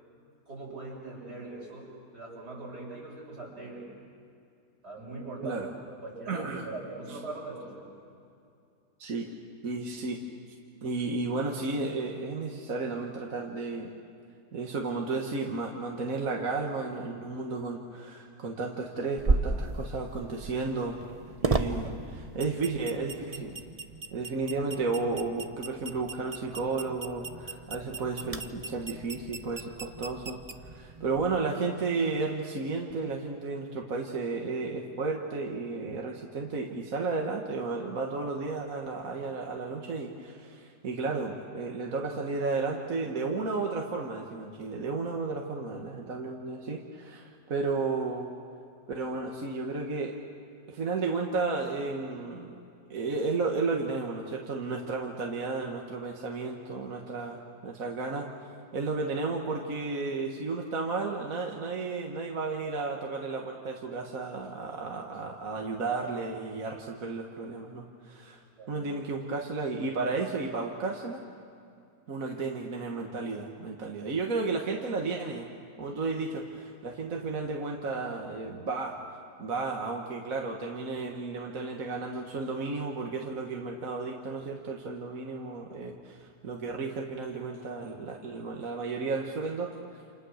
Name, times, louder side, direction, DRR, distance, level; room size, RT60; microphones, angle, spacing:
voice 1, 0.5-3.9 4.8-5.6 5.9-7.9 68.5-68.9, right 2 dB, 85° right, -3 dB, 7.2 m, -41 dB
voice 2, 6.3-6.7 9.0-9.3 9.6-10.2 10.8-13.9 14.5-21.0 21.4-23.6 24.1-48.3 48.9-50.2 50.7-52.6 52.9-58.3 58.7-68.4 68.7-71.2 72.1-75.5 75.8-79.0 79.4-89.8, right 3 dB, 55° right, 1 dB, 1.9 m, -33 dB
sound 1, 19.2-31.4, right 3 dB, 25° right, 0.9 m, -35 dB
29.0 x 28.5 x 6.5 m, 2.5 s
omnidirectional pair, 1.7 m